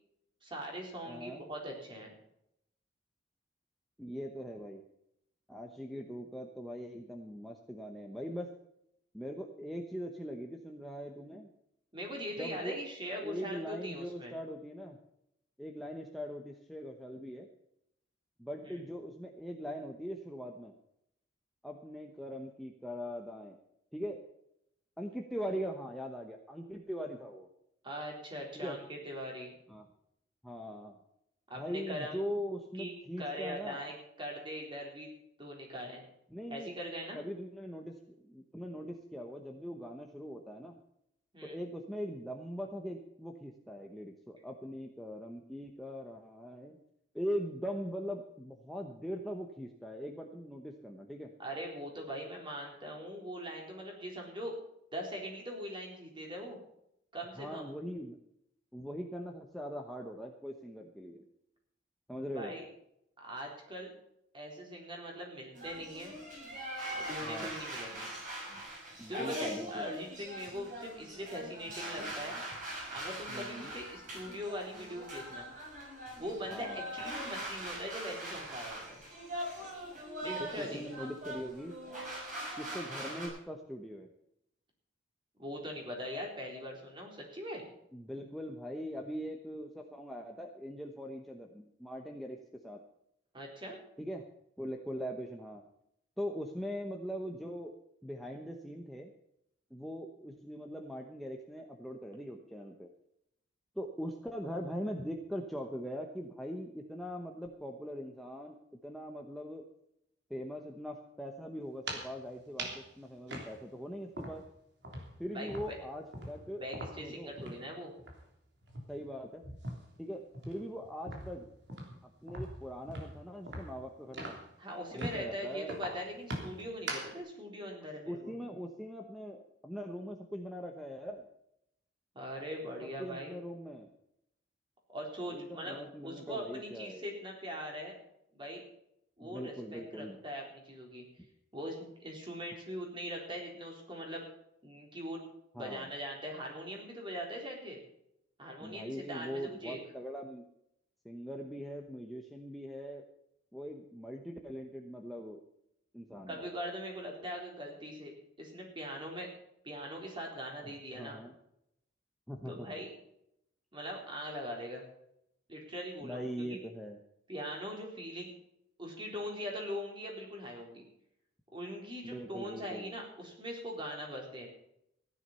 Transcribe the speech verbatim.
सारे सॉन्ग ही हाँ बहुत अच्छे हैं। ये तो है भाई। आशिकी टू का तो भाई एकदम मस्त गाने हैं भाई। बस मेरे को एक चीज अच्छी लगी थी, सुन रहा है तूने, मेरे को ये तो जब याद है वो कि श्रेया एक घोषाल तो थी लाइन जो उसमें। स्टार्ट होती है ना, एक लाइन स्टार्ट होती है, श्रेया घोषाल भी है, बट हम्म। जो उसमें एक लाइन होती है शुरुआत में, अपने कर्म की करादाएं, ठीक है, अंकित तिवारी का, हाँ याद आ गया, अंकित तिवारी था वो। अच्छा ठीक अच्छा, है। अंकित तिवारी। हाँ हाँ अपने भाई कर्म जो उसमें की करे खींचता है ना। अदाएं कर दे इधर भी तो निकाय, नहीं नहीं, ऐसी कर गए ना। कभी तुमने नोटिस तुमने नोटिस किया होगा जब भी वो गाना शुरू होता है ना, तो हम्म। एक उसमें एक लंबा था कि एक वो खींचता है एक लिरिक्स, अपनी करम की कराए, एकदम मतलब बहुत देर तक वो खींचता है, एक बार तुम नोटिस करना, ठीक है। अरे वो तो भाई मैं मानता हूँ, वो लाइन तो मतलब ये समझो दस सेकंड की तो वही लाइन खींच देता है वो, कम से हाँ कम। वही वही करना सबसे ज्यादा हार्ड होता है कोई सिंगर के लिए, समझ रहे हो। भाई आजकल ऐसे सिंगर मतलब मिलते नहीं है, होने को हाँ भी नहीं मिलेंगे। तुम्हें पता बिल्कुल है बिल्कुल। अरिजीत सिंह मेरे को सिर्फ इसलिए फैसिनेटिंग लगता है, अगर तुम कभी हम्म उसके स्टूडियो वाली वीडियोस देखना, वो बंदा हाँ एक्चुअली में मशीन होता है जब ऐसे सॉन्ग गा रहा होता है, देखो लिटरली। तुमने नोटिस करी होगी कि उसके घर में ही उसका स्टूडियो है। वो तो नहीं पता यार, पहली बार सुन रहा हूँ सच्ची में। बिल्कुल भाई, अभी एक उसका सॉन्ग आया था, angel for each other, Martin Garrix के साथ, अच्छा। ठीक है, कोलैबोरेशन, हाँ। तो उसमें मतलब जो बिहाइंड द सीन थे, वो उस मतलब मार्टिन गैरिक्स ने अपलोड करे थे यूट्यूब चैनल पे। तो उसका घर भाई मैं देखकर चौंक गया कि भाई इतना मतलब पॉपुलर इंसान, इतना मतलब फेमस, इतना पैसा भी होगा उसके पास, जाहिर सी बात है इतना फेमस है, पैसे तो हो नहीं इसके पास, फिर भी भाई वो बै, आज तक, बैक स्टेज सुनो तो, सिंगर थोड़ी ना है वो। सही बात है, ठीक है, फिर भी वो आज तक अपने जो पुराना घर था ना, जिसके माँ बाप का घर था, हाँ उसी में वहीं पे रहता है रहता ये है। तो पता है, लेकिन स्टूडियो को नहीं पता था, स्टूडियो अंदर है मेरे को। उसी में उसी में अपने अपने रूम में सब कुछ बना रखा है यार, अरे सब बढ़िया कुछ भाई। अपने रूम में। और सोच एकदम मतलब मस्त, मैंने उसको कहा भाई अपनी क्या चीज है। से इतना प्यार है भाई, वो बिल्कुल रिस्पेक्ट बिल्कुल। रखता है अपनी चीजों की। वो इंस्ट्रूमेंट्स भी उतने ही रखता है जितने उसको मतलब न, कि वो हाँ बजाना जानता है, हारमोनियम भी तो बजाता है शायद ये, हारमोनियम भाई सितार वो में से कुछ बहुत एक। तगड़ा सिंगर भी है, म्यूजिशियन भी है, वो एक मल्टी टैलेंटेड मतलब इंसान है कभी यार। कभार तो मेरे को लगता है अगर गलती से इसने पियानो में पियानो के साथ गाना दे दिया ना, हाँ तो हाँ भाई मतलब आग लगा देगा, लिटरली बोल रहा हूँ, भाई ये क्योंकि तो है। पियानो जो फीलिंग, उसकी टोन्स या तो लो होंगी या बिल्कुल हाई होंगी, उनकी जो बिल्कुल टोन्स आएगी बिल्कुल। ना उसमें इसको गाना बजते हैं,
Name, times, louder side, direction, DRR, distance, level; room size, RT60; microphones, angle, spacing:
voice 1, 0.4-2.1 11.9-14.4 18.6-18.8 27.8-29.5 31.5-32.2 32.8-33.9 34.2-35.1 35.4-36.0 36.5-37.2 41.3-41.6 51.4-54.5 54.9-56.6 57.1-57.7 62.3-62.6 63.2-63.9 64.3-66.2 66.9-68.1 69.1-72.4 72.9-75.5 76.2-79.0 80.2-80.8 85.4-87.7 93.3-93.8 115.3-115.7 116.6-117.9 124.6-128.3 132.1-133.4 134.9-135.8 136.0-137.9 138.3-138.6 139.2-141.0 141.5-144.3 144.6-145.2 145.6-147.8 148.4-149.8 156.3-159.3 159.6-161.2 162.5-162.9 163.7-164.8 165.5-166.6 167.3-168.3 168.8-170.8 171.5-174.5, equal, 25° right, 0 dB, 4.0 m, -41 dB
voice 2, 1.1-1.4 4.0-4.8 5.5-8.5 9.1-11.5 12.4-15.0 15.6-17.5 18.4-20.7 21.6-23.6 23.9-24.2 25.0-27.5 28.6-28.8 29.7-29.9 30.4-31.0 31.5-33.9 36.3-36.7 37.1-40.8 41.4-46.8 47.1-51.3 57.4-58.2 58.7-61.2 62.1-62.5 67.2-67.6 69.0-69.9 73.3-73.7 76.5-76.9 80.3-81.7 82.6-84.1 87.9-92.4 92.6-92.8 94.0-94.3 94.6-95.6 96.2-97.8 98.0-99.1 99.7-102.9 103.8-108.6 108.8-109.7 110.3-114.4 115.2-116.6 117.0-117.3 118.9-119.4 120.0-121.5 122.0-124.4 124.9-125.8 128.1-131.2 132.8-133.9 135.3-137.2 139.2-140.2 145.5-145.9 148.6-150.4 151.0-153.0 153.5-155.4 155.9-156.5 160.6-161.3 162.3-162.7 166.0-167.0 172.0-172.9, equal, ahead, 1 dB, 1.0 m, -41 dB
sound 1, 65.5-83.3, right 1 dB, 45° right, 6.7 m, -42 dB
sound 2, 111.7-112.1 112.6-112.9 113.3-114.6 114.8-117.7 118.0-118.2 118.6-120.0 120.3-124.6 125.0-125.3 125.7-127.2, right 1 dB, 65° right, 3.3 m, -42 dB
15.5 x 11.0 x 5.6 m, 0.77 s
head